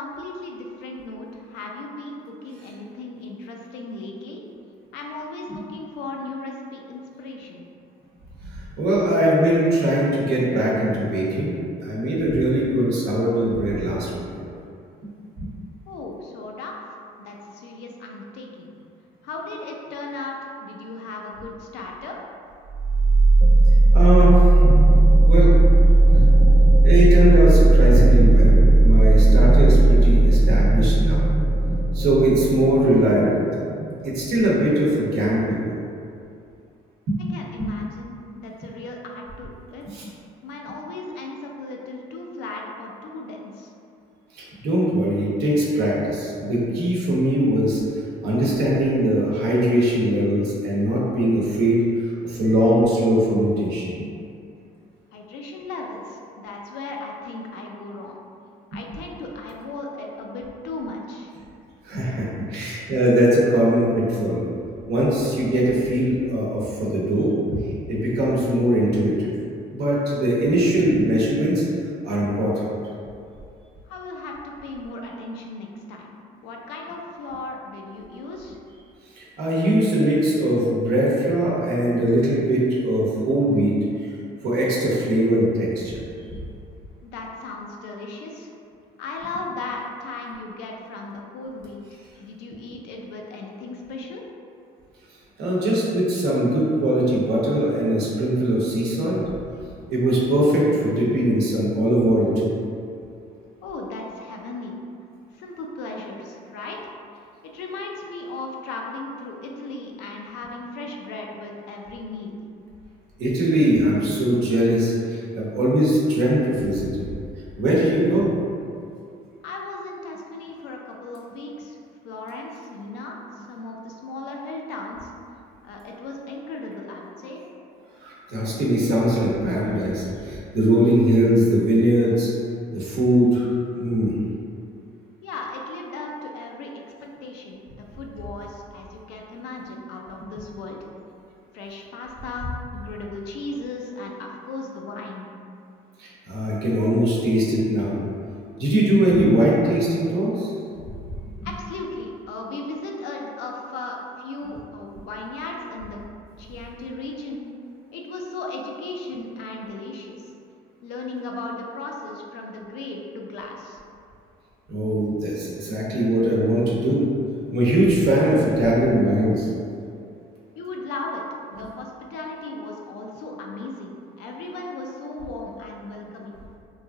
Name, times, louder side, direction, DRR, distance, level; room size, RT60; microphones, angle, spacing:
voice 1, 0.0-4.4 4.9-7.6 15.9-16.8 17.2-18.7 19.2-22.2 37.3-40.0 40.4-43.7 55.1-58.2 58.7-61.3 73.8-78.6 87.0-88.5 89.0-91.8 92.1-94.2 103.6-104.8 105.3-106.9 107.5-112.4 119.4-121.8 122.0-125.1 125.6-127.4 135.2-136.7 137.2-140.8 141.5-145.3 151.4-156.0 156.4-157.5 157.9-160.3 160.8-163.8 170.5-171.2 171.5-176.5, left 2 dB, 85° left, 1 dB, 0.4 m, -36 dB
voice 2, 8.4-11.5 11.8-14.1 15.4-15.5 23.9-24.6 25.2-25.5 26.8-31.3 31.9-33.6 34.0-35.8 37.1-37.2 37.6-37.7 39.9-40.1 44.3-53.9 61.8-64.4 64.9-67.6 67.9-69.3 69.7-71.6 72.0-72.7 79.2-83.7 84.0-84.1 84.4-86.4 95.4-99.2 99.9-102.5 113.2-117.1 117.6-118.3 128.0-132.3 132.7-133.5 133.7-134.1 146.0-148.3 148.6-150.6 164.7-167.1 167.5-169.5, right 1 dB, 75° right, -5 dB, 0.8 m, -21 dB
Bass Tension, 22.7-34.6, right 2 dB, 40° right, 0.9 m, -15 dB
3.1 x 2.5 x 2.3 m, 2.5 s
cardioid pair, 110°, 17 cm